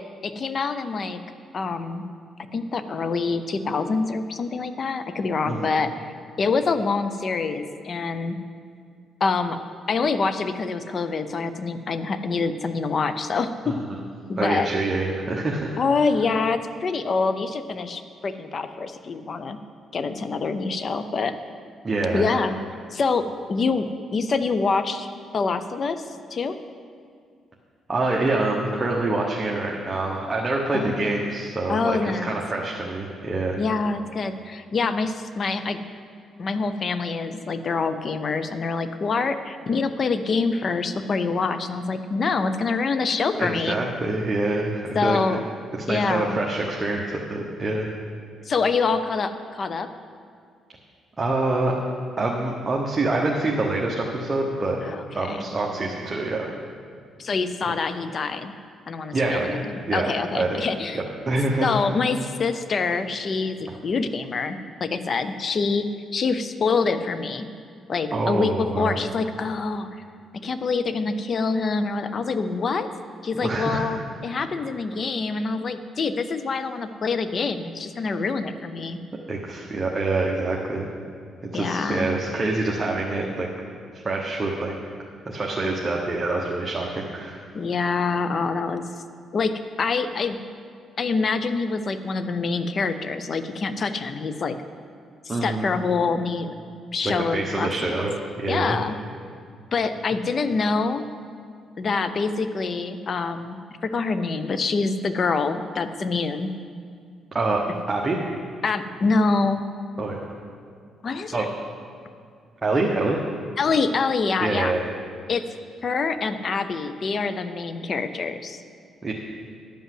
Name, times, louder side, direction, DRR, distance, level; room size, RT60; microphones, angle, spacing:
voice 1, 0.2-1.2 1.5-2.0 2.5-5.9 6.4-8.3 9.2-9.6 9.9-13.8 14.3-14.7 15.8-19.6 19.9-21.3 22.1-22.5 22.9-25.1 25.3-26.6 30.7-31.2 31.7-32.4 33.6-35.8 36.4-43.8 44.9-45.4 45.9-46.4 48.5-49.9 54.8-55.4 57.2-58.5 58.9-61.0 61.6-65.9 66.1-67.5 67.9-69.9 70.4-72.9 73.2-79.0 81.5-82.1 87.5-88.9 89.3-90.4 91.0-94.6 95.2-96.5 96.9-98.1 98.5-98.9 99.7-101.0 101.8-103.6 103.8-106.5 108.6-109.6 111.0-111.5 113.6-114.7 115.3-115.4 115.8-118.6, left 4 dB, 45° left, 11 dB, 0.6 m, -25 dB
voice 2, 5.5-5.8 13.6-14.0 14.4-15.8 21.8-22.3 27.9-33.6 43.4-45.2 45.9-47.9 51.2-51.8 52.2-54.8 55.1-56.5 59.1-60.6 60.9-61.7 68.1-69.0 73.4-73.9 79.3-80.9 81.5-83.5 84.0-84.7 85.3-87.4 95.3-95.7 97.0-98.8 107.3-108.2 110.0-110.2 111.3-111.5 112.6-113.2 114.4-114.8 119.0-119.1, right 2 dB, 25° right, -2 dB, 1.1 m, -26 dB
11.0 x 5.4 x 7.8 m, 2.2 s
cardioid pair, 90°, 0 cm